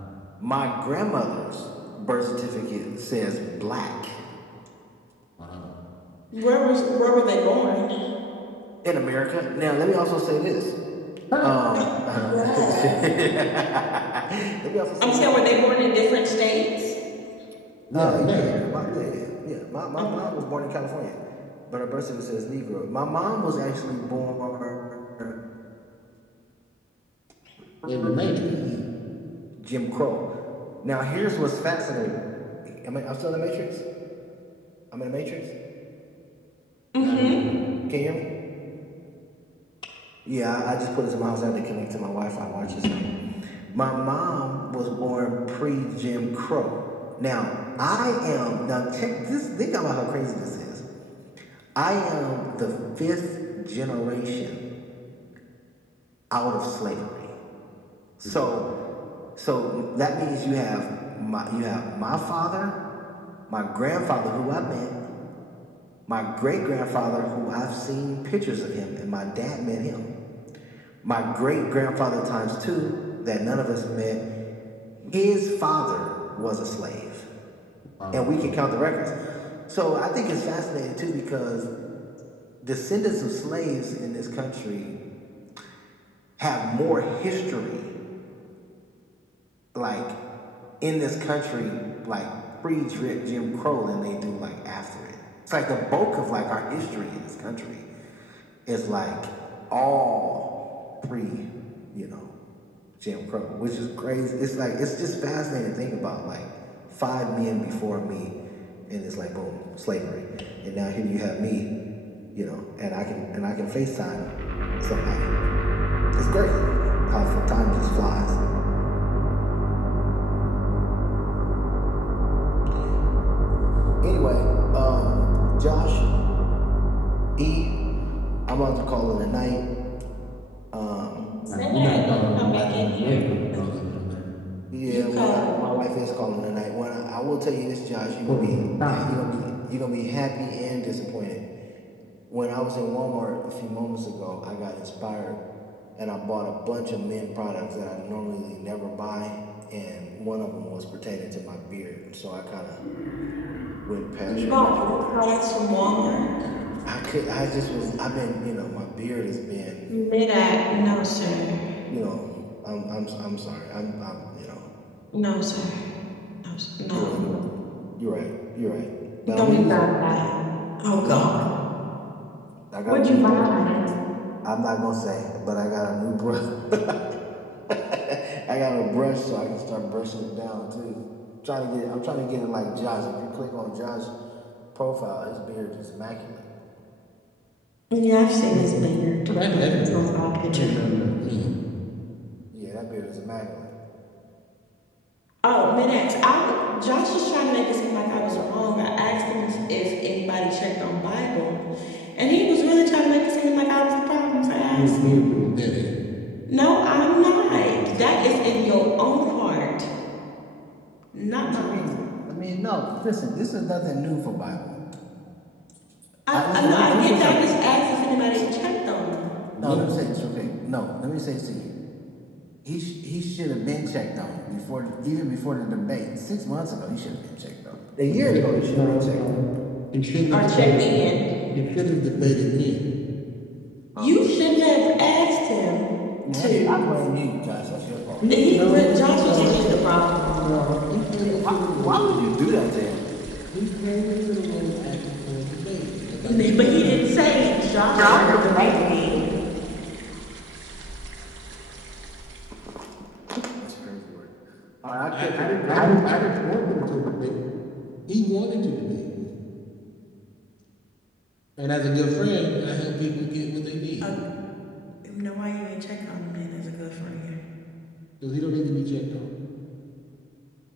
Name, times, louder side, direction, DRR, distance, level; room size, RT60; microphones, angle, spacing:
voice 1, 0.4-1.7 2.0-4.2 6.4-6.5 8.8-10.7 11.4-15.6 17.9-21.1 21.7-25.4 27.6-27.7 27.9-28.9 29.6-30.4 30.8-32.2 32.7-33.8 34.9-35.5 37.9-38.2 40.3-43.0 43.4-46.8 47.2-47.5 47.8-50.8 51.4-51.5 51.8-53.2 53.5-54.6 56.3-57.3 58.2-58.6 59.4-60.9 61.1-62.8 63.5-64.9 66.1-70.1 70.7-74.2 75.0-77.3 78.1-81.7 82.6-85.0 85.6-85.7 86.4-87.9 89.7-90.0 90.8-91.8 92.0-92.3 92.6-95.1 95.5-97.8 98.2-99.2 99.7-100.5 101.1-101.5 101.9-102.3 103.0-106.5 107.0-108.3 108.9-111.7 112.4-114.3 114.8-115.3 116.2-116.8 117.1-118.4 122.7-122.9 124.0-125.2 125.5-126.0 127.4-127.7 128.5-129.6 130.7-131.3 134.7-138.6 138.9-141.4 142.3-145.4 146.0-149.4 149.7-152.8 153.9-154.8 156.8-159.9 161.9-162.3 162.6-164.7 166.9-167.5 168.0-168.9 169.3-169.9 170.9-171.3 172.7-173.9 174.4-177.0 177.3-177.4 178.1-181.0 181.4-184.1 184.8-186.4 192.5-193.7 207.5-207.6 211.4-214.8 216.3-217.5 218.3-218.4 219.6-221.7 222.7-229.2 234.0-234.4 236.2-238.2 239.0-239.7 241.2-243.1 247.8-248.8 252.6-254.3 254.8-256.3 256.5-256.6, right 1 dB, 15° right, 1 dB, 0.5 m, -27 dB
voice 2, 5.4-5.7 11.3-11.5 17.9-18.4 27.8-28.5 37.0-37.6 42.6-42.7 58.2-58.4 78.0-78.2 131.5-134.3 138.3-139.0 188.5-188.7 189.3-190.1 190.5-191.5 199.4-199.5 204.7-205.9 219.5-219.8 228.1-229.4 229.9-230.9 231.5-232.9 238.2-239.6 240.3-242.2 243.5-247.2 248.0-249.4 255.1-257.4 258.1-259.3 261.6-264.1 268.2-269.3, equal, 25° left, 0 dB, 0.9 m, -24 dB
voice 3, 6.3-8.1 11.7-11.9 12.1-12.9 15.0-16.9 20.0-20.1 36.9-37.4 131.2-133.3 134.9-135.6 154.3-156.3 159.9-161.8 165.1-165.9 166.4-167.4 169.3-170.3 170.8-171.5 172.9-173.8 187.9-189.2 189.5-190.8 195.4-205.2 206.5-209.9 211.1-211.8 216.3-219.4 230.3-231.2 234.0-235.9 236.3-236.8 238.3-240.5 246.2-249.2 264.0-264.2 265.0-267.3, left 1 dB, 80° left, -1 dB, 1.2 m, -21 dB
sound 1, 114.2-130.4, equal, 65° right, 1.2 m, -22 dB
Wild animals, 152.7-155.2 155.7-158.2, left 1 dB, 60° left, 1.2 m, -35 dB
sound 2, 237.7-253.1, right 2 dB, 85° right, 0.8 m, -40 dB
12.0 x 9.4 x 2.6 m, 2.8 s
head